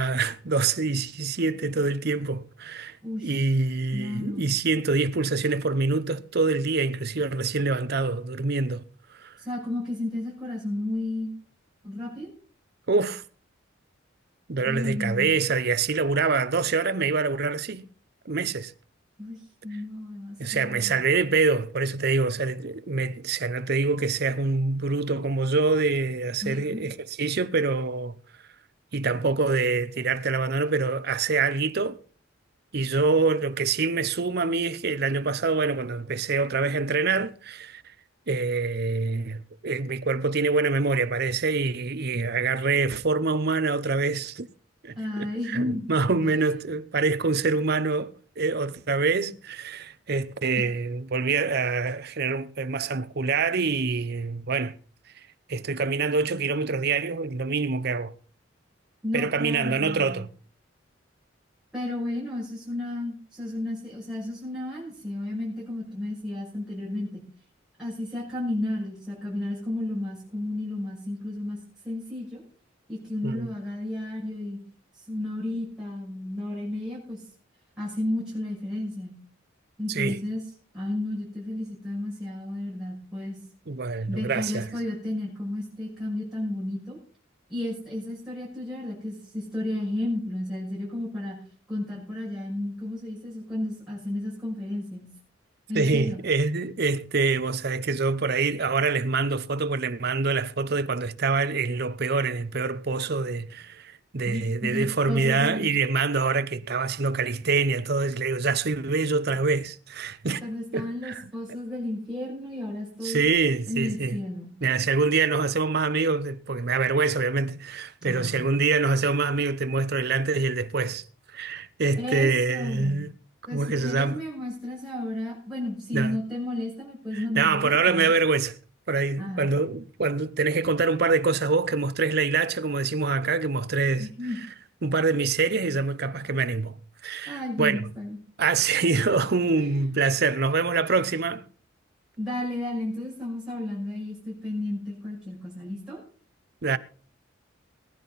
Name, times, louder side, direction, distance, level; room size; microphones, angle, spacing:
voice 1, 0.0-3.0 3.2-8.8 9.2-9.3 12.9-13.2 14.5-17.8 18.3-18.7 20.4-28.2 28.9-32.0 32.7-37.8 38.3-44.5 44.8-54.8 55.5-58.1 59.1-60.3 73.2-73.5 79.9-80.2 83.7-84.7 95.7-110.4 110.7-111.3 113.0-114.2 114.6-121.0 121.3-123.1 123.5-124.2 125.9-126.2 127.1-128.6 128.9-134.1 134.8-137.9 138.4-141.5 146.6-146.8, right 4 dB, 55° right, 0.8 m, -25 dB
voice 2, 3.0-3.4 3.9-4.5 9.4-11.3 11.8-12.3 14.6-15.3 19.2-21.0 26.4-26.8 44.9-45.8 59.0-60.2 61.7-67.2 67.8-71.6 71.8-72.4 72.9-74.6 74.9-77.2 77.8-79.1 79.8-80.4 80.7-83.4 84.1-87.0 87.5-91.4 91.7-95.1 95.7-96.2 104.2-105.7 110.4-113.2 113.7-114.5 118.0-118.6 121.9-123.0 123.5-128.1 129.2-129.5 134.0-134.4 137.3-138.2 139.6-139.8 142.2-146.0, left 1 dB, 5° right, 6.2 m, -32 dB
19.0 x 10.5 x 4.2 m
head